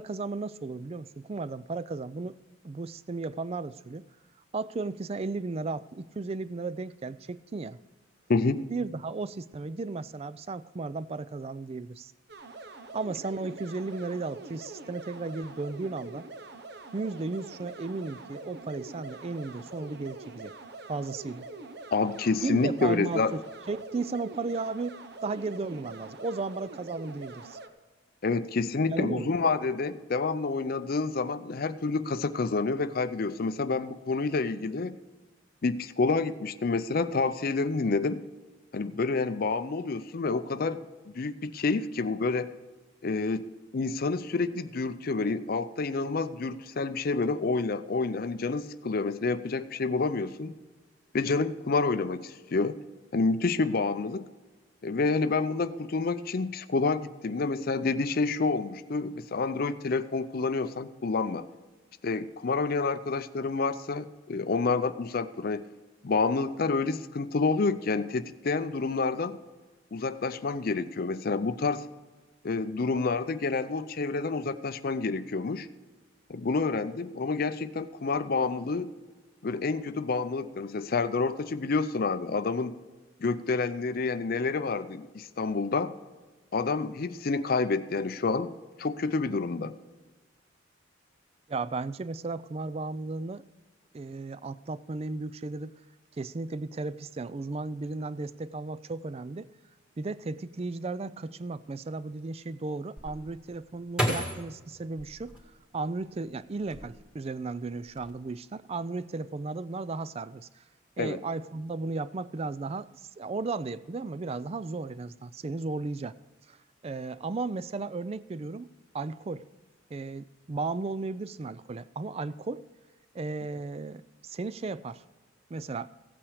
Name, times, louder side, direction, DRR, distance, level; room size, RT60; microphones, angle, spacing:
voice 1, 0.0-2.4 2.6-4.1 4.5-7.8 8.7-12.1 12.9-16.3 16.9-20.5 20.9-21.5 22.4-23.4 23.7-25.0 25.2-27.6 28.9-29.3 91.5-93.4 93.9-95.8 96.2-99.5 100.0-105.4 105.7-110.6 111.0-112.9 113.2-116.2 116.5-116.6 116.8-118.7 118.9-119.5 119.9-122.6 123.1-125.0 125.5-125.9, right 3 dB, 30° right, 16 dB, 0.4 m, -35 dB
voice 2, 8.3-8.6 21.9-23.3 28.2-35.0 35.6-38.2 38.7-40.8 41.1-42.5 43.0-43.5 43.7-50.5 51.1-52.8 53.1-54.3 54.8-61.5 62.0-65.6 66.0-69.4 69.9-71.8 72.4-75.7 76.3-78.9 79.4-82.8 83.2-85.9 86.5-88.5 88.8-89.7 111.0-111.2, left 4 dB, 50° left, 13 dB, 0.5 m, -28 dB
sound 1, 12.3-27.7, right 2 dB, 55° right, 0.8 m, -44 dB
sound 2, 103.0-106.1 106.6-107.3 107.6-108.1, equal, 5° right, 2.1 m, -34 dB
15.5 x 8.9 x 4.8 m, 1.3 s
head